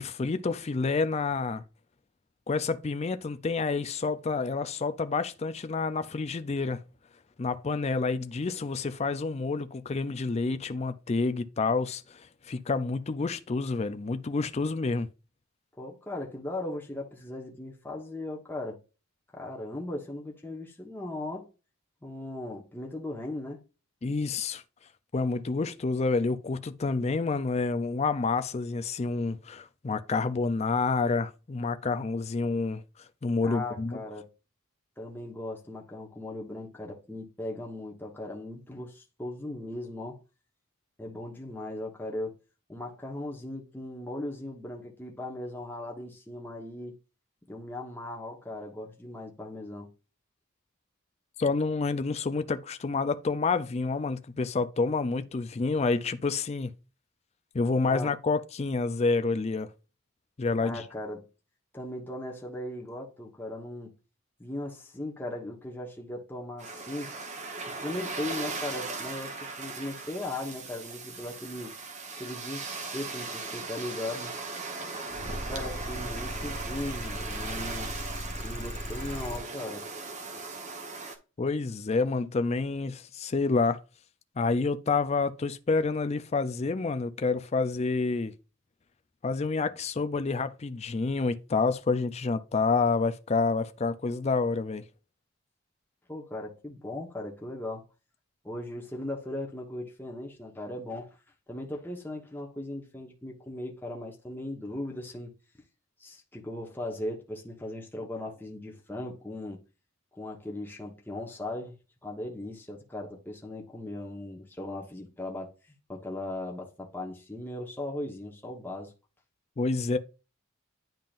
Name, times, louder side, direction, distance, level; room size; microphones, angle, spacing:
voice 1, 0.0-1.6 2.5-6.8 7.4-15.1 24.0-24.6 25.1-32.8 33.2-34.0 51.4-56.7 57.5-59.7 60.4-60.8 81.4-83.8 84.4-88.3 89.2-94.8 119.6-120.0, left 4 dB, 30° left, 0.4 m, -28 dB
voice 2, 15.8-18.8 19.3-21.5 22.0-23.6 33.4-34.3 35.0-40.2 41.0-42.4 42.7-47.0 47.5-49.9 57.9-58.1 60.6-61.2 61.7-63.9 64.4-67.1 67.7-71.7 72.2-74.3 75.2-77.9 78.4-79.9 96.1-97.8 98.4-101.2 101.5-105.3 106.0-109.6 110.1-115.5 115.9-118.9, left 1 dB, 10° left, 1.0 m, -38 dB
sound 1, 66.6-81.2, right 3 dB, 35° right, 1.0 m, -38 dB
sound 2, 75.1-79.4, equal, 80° left, 1.3 m, -37 dB
10.5 x 3.7 x 2.5 m
head